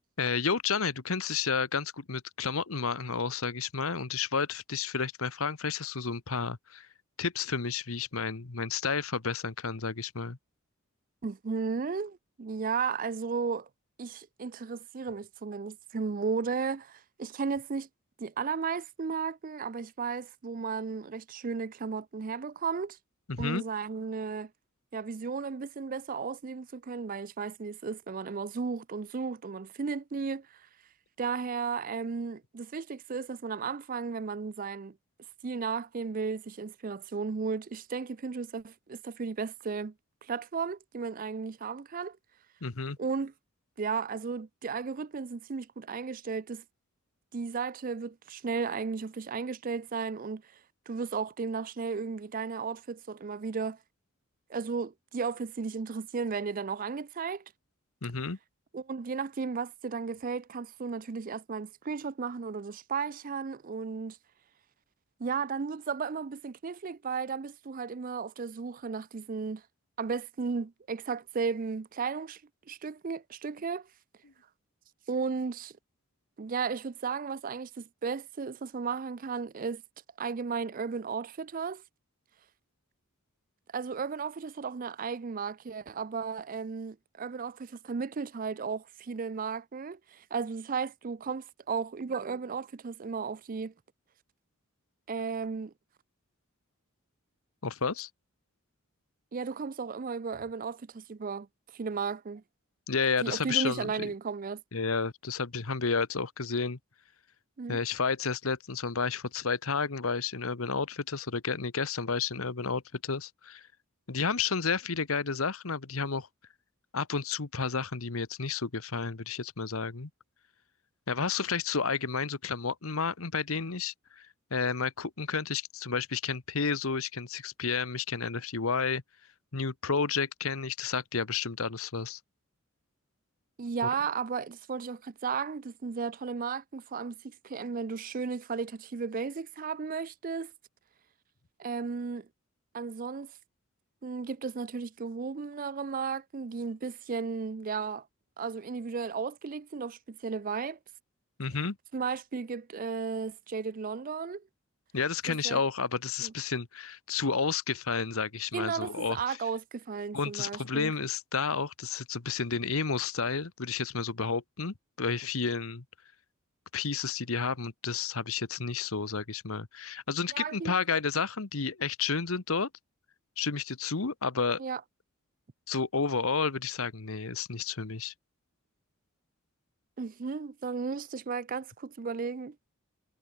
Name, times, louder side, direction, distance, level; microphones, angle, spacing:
voice 1, 0.2-6.9 7.2-10.4 23.3-23.6 42.6-43.0 58.0-58.4 97.6-98.1 102.9-104.1 104.7-106.8 107.7-113.6 114.1-116.3 116.9-120.1 121.1-124.3 124.5-129.0 129.5-132.2 151.4-151.8 154.9-159.4 160.1-165.8 166.7-172.7 173.4-174.6 175.7-178.1, left 5 dB, 75° left, 1.2 m, -31 dB
voice 2, 11.2-13.7 14.0-17.9 18.2-23.0 23.4-24.5 24.9-30.6 31.2-34.9 35.4-39.9 40.2-42.2 43.0-43.3 43.8-46.6 47.3-50.4 50.9-53.8 54.5-57.4 58.7-64.2 65.2-69.6 70.0-72.4 72.7-73.9 75.1-75.7 76.4-79.8 80.2-81.8 83.7-93.7 95.1-95.7 99.3-101.5 101.7-102.4 103.2-104.6 107.6-107.8 133.6-140.5 141.6-142.3 142.7-143.3 144.0-148.1 148.4-150.8 151.9-154.4 155.3-155.6 156.2-156.3 158.5-160.9 170.3-170.8 174.6-174.8 180.0-182.6, right 5 dB, 40° right, 0.4 m, -34 dB
head